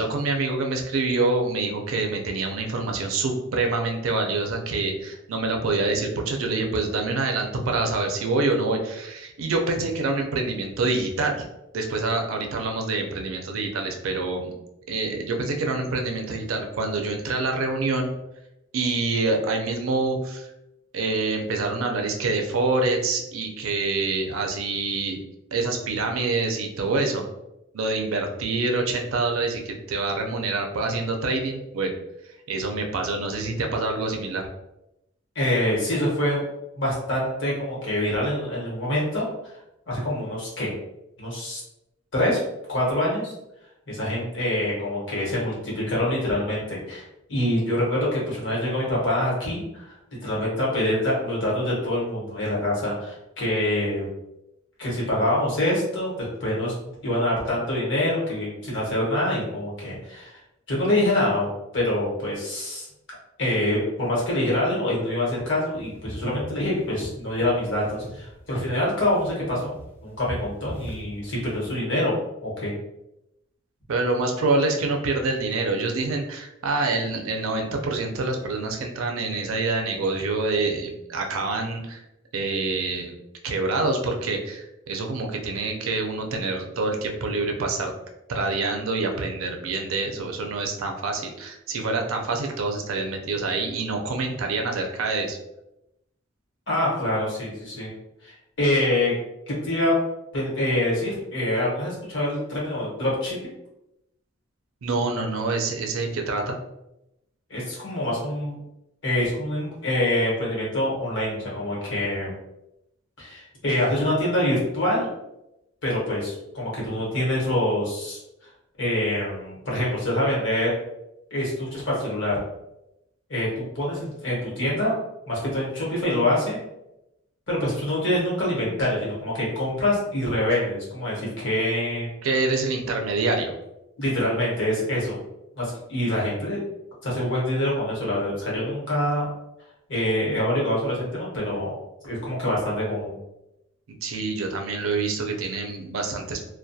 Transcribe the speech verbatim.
Con mi amigo que me escribió, me dijo que me tenía una información supremamente valiosa que no me la podía decir por chat. Yo le dije, pues dame un adelanto para saber si voy o no voy. Y yo pensé que era un emprendimiento digital. Después, a, ahorita hablamos de emprendimientos digitales, pero eh, yo pensé que era un emprendimiento digital. Cuando yo entré a la reunión y ahí mismo eh, empezaron a hablar es que de Forex y que así esas pirámides y todo eso. Lo de invertir ochenta dólares y que te va a remunerar haciendo trading, bueno, eso me pasó, no sé si te ha pasado algo similar. Eh, sí, eso fue bastante como que viral en, en un momento, hace como unos, ¿qué? Unos tres, cuatro años. Esa gente eh, como que se multiplicaron literalmente. Y yo recuerdo que pues una vez llegó mi papá aquí, literalmente a pedir da- los datos de todo el mundo de la casa, que, que si pagábamos esto, después nos iban a dar tanto dinero, que sin hacer nada, y como que yo no le dije nada, pero pues eh, por más que le dijera algo, él no iba a hacer caso y pues yo solamente le dije, pues no diera mis datos. Pero al final, claro, no sé qué pasó, nunca me contó y si perdió su dinero o qué. Pero lo más probable es que uno pierda el dinero. Ellos dicen, ah, el, el noventa por ciento de las personas que entran en esa idea de negocio eh, acaban eh, quebrados porque eso como que tiene que uno tener todo el tiempo libre para estar tradeando y aprender bien de eso. Eso no es tan fácil. Si fuera tan fácil, todos estarían metidos ahí y no comentarían acerca de eso. Ah, claro, sí, sí, sí. Eh, ¿qué te iba a eh, decir? Eh, ¿alguna vez has escuchado el término dropshipping? No, no, no, ese, ese de qué trata. Es como más un, eh, es como un eh, emprendimiento online, o sea, como que eh, haces una tienda virtual, pero pues como que tú no tienes los, eh, por ejemplo, si vas a vender estuches para el celular, eh, tú pones en, en tu tienda, más que todo en Shopify lo hace, pero pues tú no tienes nunca el inventario, sino como que compras y revendes, como decir que Que eres el intermediario. literalmente es eso. As- Y la gente se hace un buen dinero con eso, la verdad. O sea, yo nunca eh, he averiguado sobre ese tema, pero es como que bastante común. Sí, yo también lo he visto que tienen bastantes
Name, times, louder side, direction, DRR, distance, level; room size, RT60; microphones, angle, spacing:
voice 1, 0.0-11.5 11.7-14.5 14.9-18.1 18.7-20.5 20.9-25.2 25.5-27.2 27.7-31.9 32.5-34.5 73.9-82.0 82.3-83.1 83.4-87.9 88.3-95.4 104.8-106.6 132.2-133.6 143.9-146.5, right 3 dB, 90° right, 3 dB, 0.5 m, -26 dB
voice 2, 35.3-36.4 36.8-39.2 39.9-40.7 41.2-41.6 42.1-42.4 42.7-43.3 43.9-47.0 47.3-49.9 50.2-54.1 54.8-56.7 57.0-60.3 60.7-62.9 63.4-69.7 70.0-72.1 72.4-72.7 96.7-97.9 98.2-99.1 99.5-99.9 100.3-103.5 107.5-108.6 109.0-112.3 113.2-115.1 115.8-118.2 118.8-120.7 121.3-122.4 123.3-124.9 125.3-126.6 127.5-132.1 134.0-135.2 135.6-136.6 137.0-139.3 139.9-141.7 142.0-143.2, left 1 dB, 60° left, -5 dB, 1.1 m, -25 dB
sound 1, 65.7-71.7, equal, 10° right, 0.4 m, -40 dB
2.2 x 2.2 x 2.6 m, 0.87 s
head